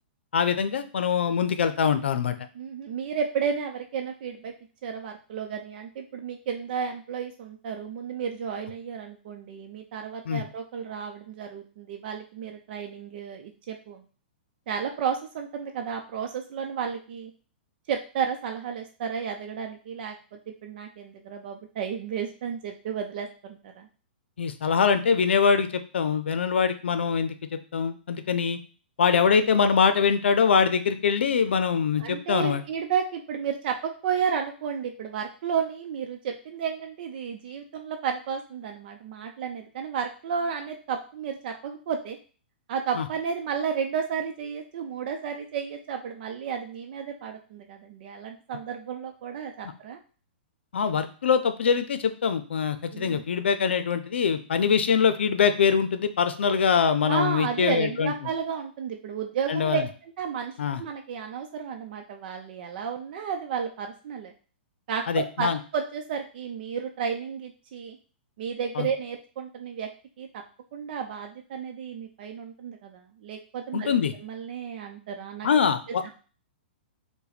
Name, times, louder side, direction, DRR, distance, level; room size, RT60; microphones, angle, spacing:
voice 1, 0.3-2.3 10.3-10.4 24.4-27.3 27.7-28.6 29.0-32.6 43.0-43.1 50.7-58.1 59.5-59.8 60.6-60.8 65.1-65.6 68.8-68.9 73.7-74.1 75.4-76.0, left 6 dB, 80° left, 10 dB, 0.6 m, -23 dB
voice 2, 2.6-4.5 4.8-14.0 14.7-17.3 17.9-20.1 20.5-23.9 32.0-42.2 42.7-50.0 52.9-53.2 57.0-64.3 64.9-68.0 68.4-69.9 70.2-70.3 70.7-73.9 74.2-75.5, right 7 dB, 55° right, 4 dB, 0.7 m, -32 dB
5.5 x 2.3 x 4.1 m, 0.38 s
hypercardioid pair, 130°, 6 cm